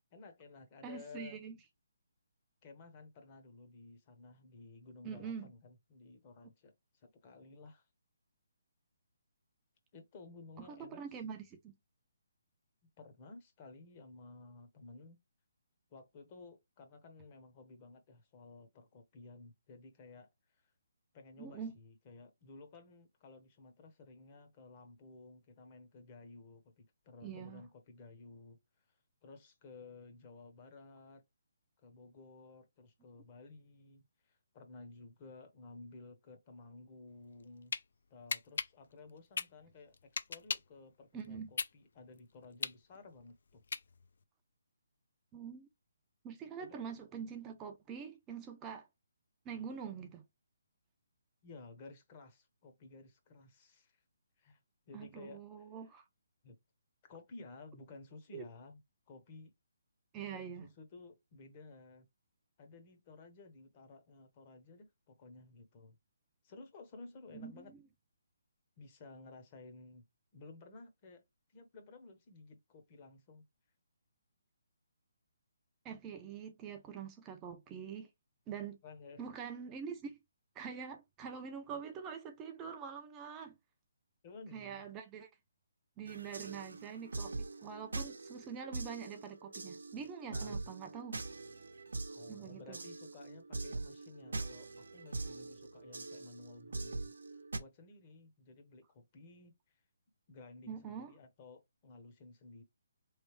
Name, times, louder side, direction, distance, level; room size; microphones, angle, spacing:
voice 1, 0.1-1.4 2.6-7.9 9.9-11.4 13.0-15.2 15.9-20.7 21.1-31.2 31.8-37.7 38.1-43.6 46.6-47.0 51.4-54.0 54.4-54.6 54.9-55.4 56.4-56.6 57.0-58.8 59.1-59.5 60.3-62.1 62.6-66.0 66.4-67.7 68.8-70.0 70.3-71.2 71.5-73.4 78.8-79.2 84.2-84.9 90.3-90.7 92.1-99.8 100.3-102.6, left 3 dB, 30° left, 0.8 m, -55 dB
voice 2, 0.8-1.6 5.0-5.5 10.6-11.4 21.4-21.8 27.2-27.6 41.1-41.5 45.3-45.7 46.2-48.9 49.4-50.2 54.9-56.1 58.3-58.4 60.1-60.7 67.3-67.8 75.8-78.1 78.5-78.8 79.2-80.2 80.5-83.6 84.5-85.3 86.0-91.2 92.3-92.8 100.7-101.1, right 7 dB, 15° right, 0.5 m, -45 dB
sound 1, 37.3-37.8 38.3-40.8 41.2-44.2, left 5 dB, 60° left, 0.3 m, -38 dB
sound 2, 86.1-97.6, right 3 dB, 85° right, 0.7 m, -43 dB
3.9 x 3.2 x 3.1 m
hypercardioid pair, 165°, 0 cm